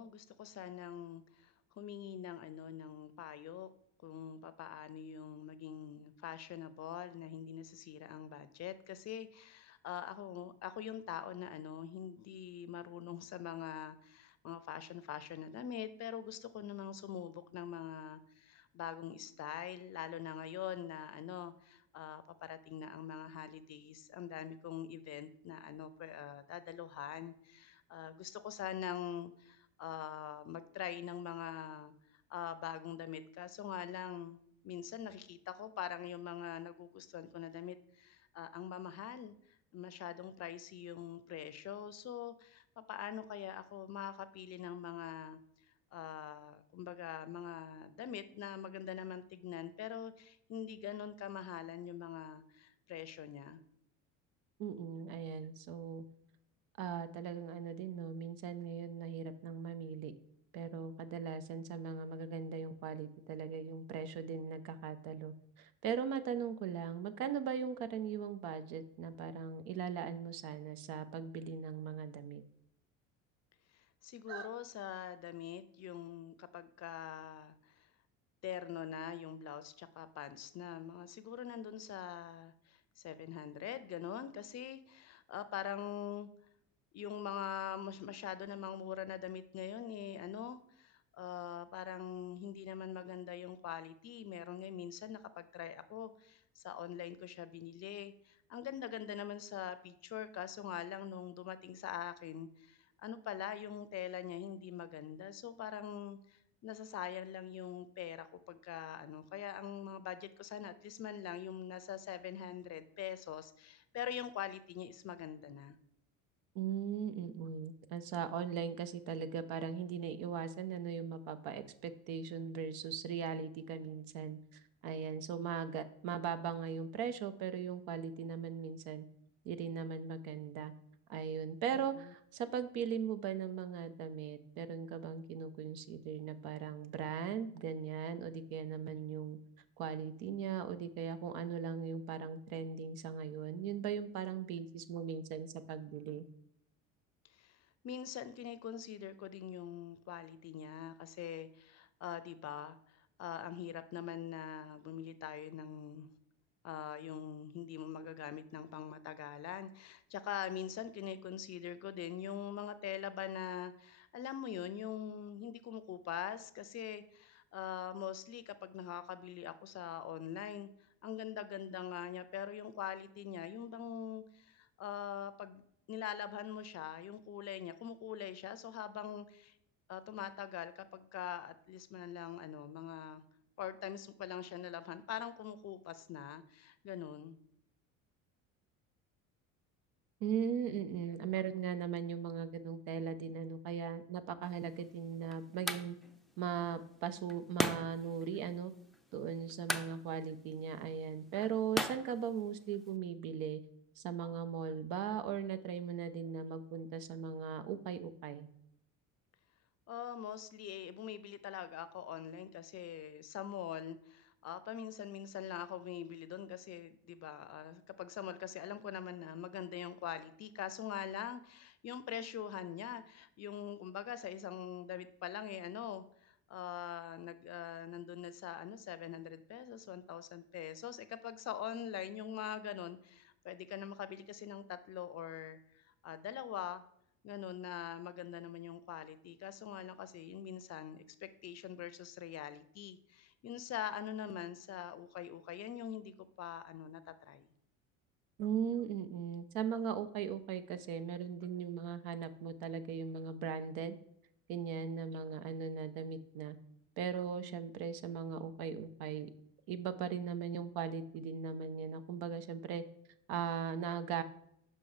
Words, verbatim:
Gusto ko sanang humingi ng ano, ng payo kung papaano yung maging fashionable na hindi nasisira ang budget. Kasi, ah, ako ako yung tao na ano, hindi marunong sa mga mga fashion-fashion na damit, pero gusto ko namang sumubok ng mga bagong style lalo na ngayon na ano, ah, paparating na ang mga holidays. Ang dami kong event na ano, pwe ah, dadaluhan. Ah, gusto ko sanang, ah, mag-try ng mga, ah, bagong damit kaso nga lang minsan nakikita ko parang yung mga nagugustuhan ko na damit, ah, ang mamahal, masyadong pricey yung presyo. So, papaano kaya ako makakapili ng mga, ah, kumbaga mga damit na maganda naman tignan pero hindi gano'n kamahalan yung mga presyo niya? Mm, ayan. So, ah, talagang ano din 'no, minsan ngayon mahirap ng mamili. Pero kadalasan sa mga magaganda yung quality talaga yung presyo din nagkakatalo. Pero matanong ko lang, magkano ba yung karaniwang budget na parang ilalaan mo sana sa pagbili ng mga damit? Siguro sa damit yung kapagka terno na yung blouse tsaka pants na, mga siguro nandun sa seven hundred gano'n. Kasi, ah, parang yung mga mas masyado namang mura na damit ngayon, eh, ano, ah, parang hindi naman maganda yung quality. Meron nga minsan nakapag-try ako, sa online ko siya binili. Ang ganda-ganda naman sa picture kaso nga lang nung dumating sa akin, ano pala yung tela niya hindi maganda. So, parang nasasayang lang yung pera ko pagka ano kaya ang mga budget ko sana at least man lang yung nasa seven hundred pesos pero yung quality niya is maganda na. Hmm, mm. Ah, sa online kasi talaga parang hindi naiiwasan ano, yung mapapa-expectation versus reality ka minsan. Ayan, so maga mababa nga yung presyo pero yung quality naman minsan di rin naman maganda, ayun. Pero Mm. sa pagpili mo ba ng mga damit, meron ka bang kino-consider na parang brand, ganyan o di kaya naman yung quality niya o di kaya kung ano lang yung parang trending sa ngayon? Yun ba yung parang basis mo minsan sa pagbili? Minsan kini-consider ko din yung quality niya kasi, ah, 'di ba, ah, ang hirap naman na bumili tayo ng, ah, yung hindi mo magagamit ng pangmatagalan. Tsaka minsan kini-consider ko din yung mga tela ba na alam mo yun, yung hindi kumukupas kasi, ah, mostly kapag nakakabili ako sa online, ang ganda-ganda nga niya pero yung quality niya yung bang ah, 'pag nilalabhan mo siya, yung kulay niya kumukulay siya. So habang, ah, tumatagal kapagka at least man lang ano, mga four times mo pa lang siya nalabhan, parang kumukupas na, gano'n. Hmm, mm. Ah, meron nga naman yung mga gano'ng tela din ano, kaya napakahalaga din na maging mapasu manuri ano, doon sa mga quality niya, ayan. Pero saan ka ba mostly bumibili? Sa mga mall ba or na-try mo na din na magpunta sa mga ukay-ukay? Ah, mostly, eh, bumibili talaga ako online kasi sa mall, ah, paminsan-minsan lang ako bumibili dun kasi 'di ba, ah, kapag sa mall kasi alam ko naman na maganda yung quality kaso nga lang yung presyuhan niya, yung kumbaga sa isang damit pa lang, eh, ano, ah, nag ah, nandun na sa ano seven hundred pesos, one thousand pesos. Eh, kapag sa online yung mga gano'n, puwede ka na makabili kasi ng tatlo or, ah, dalawa. Gano'n na maganda naman yung quality kaso nga lang kasi yun minsan expectation versus reality. Yun sa ano naman sa ukay-ukay yan yung hindi ko pa ano nata-try. Hmm, mm. Sa mga ukay-ukay kasi meron din yung mga hanap mo talaga yung mga branded, ganyan na mga ano na damit na. Pero siyempre sa mga ukay-ukay, iba pa rin naman yung quality din naman niya na kumbaga siyempre, ah, naga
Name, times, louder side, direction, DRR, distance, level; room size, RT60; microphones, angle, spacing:
voice 1, 0.0-3.7 4.0-31.9 32.3-34.4 34.6-39.3 39.7-45.4 45.9-53.6 74.0-77.9 78.4-86.3 86.9-115.8 131.7-132.1 147.3-147.6 147.8-156.1 156.6-170.7 171.0-175.6 175.9-179.5 179.9-183.2 183.6-187.4 209.9-236.8 237.2-247.5, left 10 dB, 40° left, 14 dB, 0.6 m, -44 dB
voice 2, 54.6-56.0 56.8-60.1 60.5-72.4 74.3-74.5 116.5-129.0 129.4-130.7 131.1-139.4 139.8-146.2 190.2-195.9 196.4-198.7 199.1-203.6 204.0-208.5 248.4-254.0 254.5-256.6 257.0-259.3 259.7-262.8 263.3-264.2, right 7 dB, 65° right, 12 dB, 0.7 m, -39 dB
sound 1, 194.4-203.0, left 1 dB, ahead, 0.5 m, -42 dB
5.4 x 5.4 x 4.8 m, 0.73 s
hypercardioid pair, 75°, 39 cm